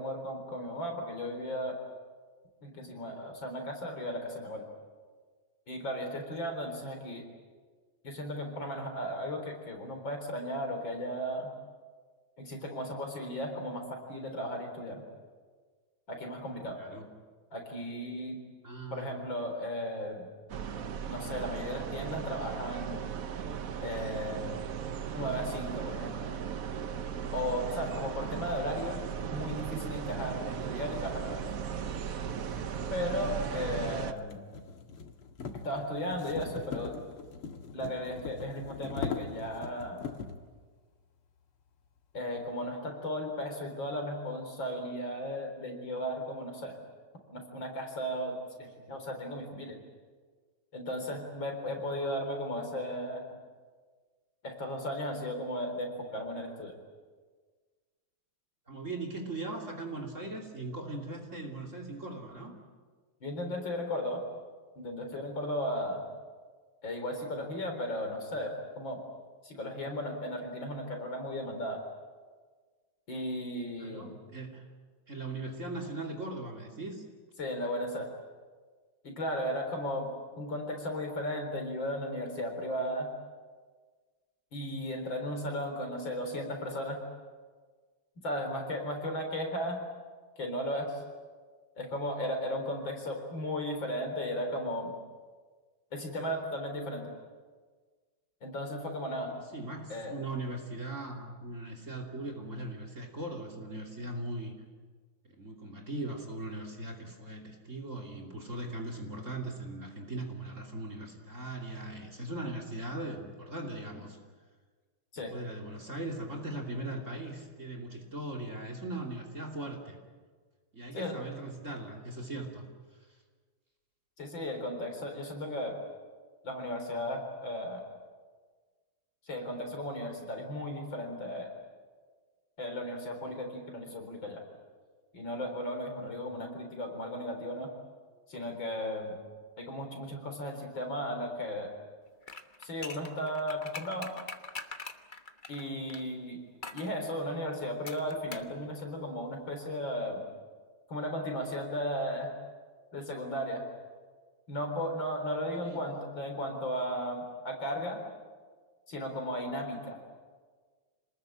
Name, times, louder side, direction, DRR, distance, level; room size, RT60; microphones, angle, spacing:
voice 1, 0.0-1.8 2.6-4.6 5.7-7.3 8.0-11.5 12.4-15.0 16.1-16.8 17.5-18.4 18.9-20.3 21.1-23.0 23.8-24.6 25.1-26.3 27.3-29.0 29.3-31.4 32.9-34.4 35.6-37.0 37.7-40.0 42.1-46.8 47.3-48.3 48.6-49.8 50.7-53.2 54.4-56.7 63.2-64.2 64.8-66.0 66.8-69.0 69.4-71.8 73.1-74.2 77.4-78.1 79.0-83.1 84.5-87.0 88.2-89.8 90.4-91.0 91.8-94.9 95.9-97.1 98.4-99.3 99.9-100.1 115.1-115.4 120.9-121.2 124.2-125.8 126.4-127.8 129.3-131.5 132.6-134.4 135.1-137.7 138.3-139.2 139.6-141.7 142.6-144.1 145.5-146.4 146.7-150.2 150.9-152.3 152.9-153.6 154.5-158.0 158.9-160.0, equal, 60° left, 3 dB, 4.7 m, -35 dB
voice 2, 16.8-17.1 18.6-19.2 33.9-34.2 58.7-62.5 73.8-74.7 75.1-77.0 99.2-104.6 105.4-114.2 115.2-120.0 120.7-122.7 155.5-155.9, right 2 dB, 35° right, 4 dB, 3.1 m, -39 dB
sound 1, 20.5-34.1, right 7 dB, 55° right, 1.1 m, -37 dB
sound 2, 31.6-31.7 32.4-40.5, left 5 dB, 85° left, 2.6 m, -41 dB
sound 3, 142.2-146.0 146.6-146.9 147.9-148.5 148.8-148.9, left 4 dB, 30° left, 1.0 m, -43 dB
27.5 x 20.0 x 8.9 m, 1.5 s
omnidirectional pair, 2.4 m